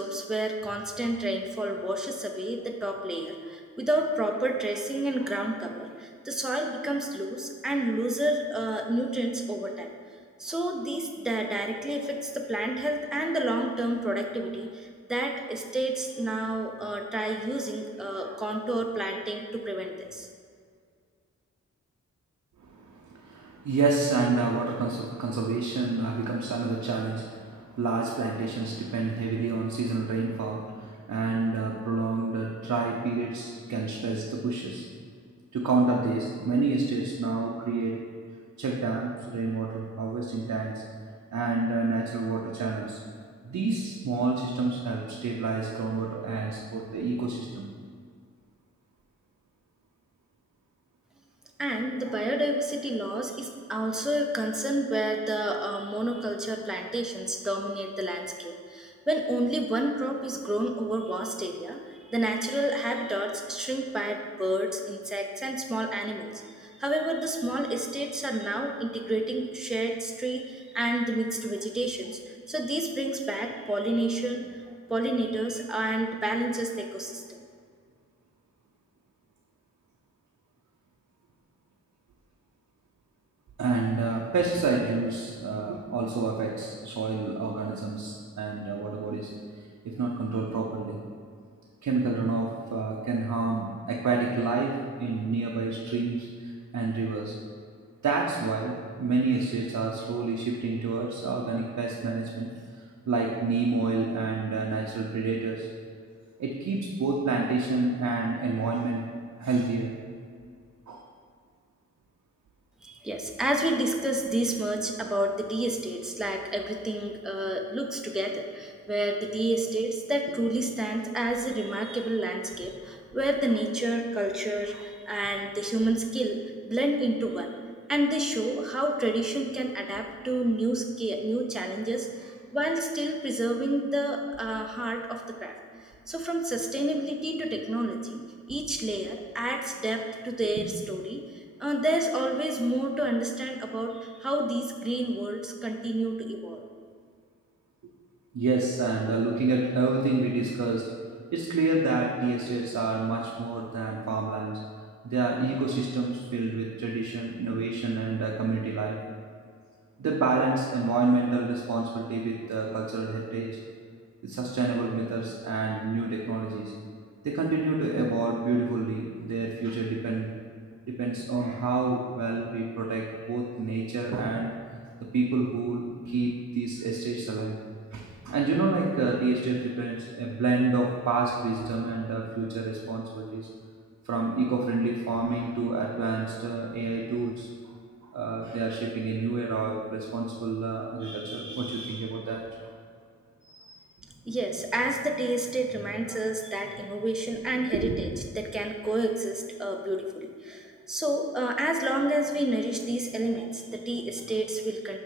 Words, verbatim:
slopes where constant rainfall washes away the top layer. Without proper dressing and ground cover, the soil becomes loose and looser uh, nutrients over time. So this di- directly affects the plant health and the long-term productivity that estates now uh, try using uh, contour planting to prevent this. Yes, and uh, water cons- conservation uh, becomes another challenge. Large plantations depend heavily on seasonal rainfall, and uh, prolonged uh, dry periods can stress the bushes. To counter this, many estates now create check dams, rainwater harvesting tanks, and uh, natural water channels. These small systems help stabilize groundwater and support the ecosystem. And the biodiversity loss is also a concern where the uh, monoculture plantations dominate the landscape. When only one crop is grown over vast area, the natural habitats shrink by birds, insects, and small animals. However, the small estates are now integrating shade tree and the mixed vegetations. So this brings back pollination, pollinators, and balances the ecosystem. And uh, pesticide use uh, also affects soil organisms and uh, water bodies if not controlled properly. Chemical runoff uh, can harm aquatic life in nearby streams and rivers. That's why many estates are slowly shifting towards organic pest management like neem oil and uh, natural predators. It keeps both plantation and environment healthier. Yes, as we discussed this much about the D estates, like everything uh, looks together, where the D estates that truly stands as a remarkable landscape, where the nature, culture, and the human skill blend into one, and they show how tradition can adapt to new scale, new challenges while still preserving the uh, heart of the craft. So, from sustainability to technology, each layer adds depth to their story. Uh, there's always more to understand about how these green worlds continue to evolve. Yes, and uh, looking at everything we discussed, it's clear that the estates are much more than farmlands. They are ecosystems filled with tradition, innovation, and uh, community life. They balance environmental responsibility with uh, cultural heritage, with sustainable methods and new technologies. They continue to evolve beautifully. Their future depend, depends on how well we protect both nature and the people who keep these estates alive. And you know, like uh, the estate represents a blend of past wisdom and uh, future responsibilities, from eco-friendly farming to advanced uh, A I tools. Uh, they are shaping a new era of responsible uh, agriculture. What do you think about that? Yes, as the tea estate reminds us that innovation and heritage that can coexist uh, beautifully. So, uh, as long as we nourish these elements, the tea estates will continue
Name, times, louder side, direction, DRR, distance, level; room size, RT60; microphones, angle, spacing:
voice 1, 0.0-9.9 10.4-20.3 51.6-77.4 112.8-126.4 126.7-127.5 127.9-146.6 194.3-198.1 198.3-205.0, right 1 dB, ahead, 1 dB, 0.7 m, -30 dB
voice 2, 22.7-34.9 35.5-38.0 38.6-40.8 41.3-43.0 43.4-47.7 83.6-91.0 91.8-97.4 98.0-105.7 106.4-109.0 109.4-109.9 110.9-111.0 148.3-150.9 151.3-154.6 155.0-159.0 160.0-163.6 164.2-166.7 167.2-170.3 170.9-174.5 175.0-177.5 177.9-183.5 184.0-187.5 188.0-192.7 193.4-193.8 197.7-198.0, right 3 dB, 85° right, -1 dB, 0.8 m, -29 dB
6.1 x 5.3 x 5.6 m, 2.1 s
wide cardioid pair, 130°, 29 cm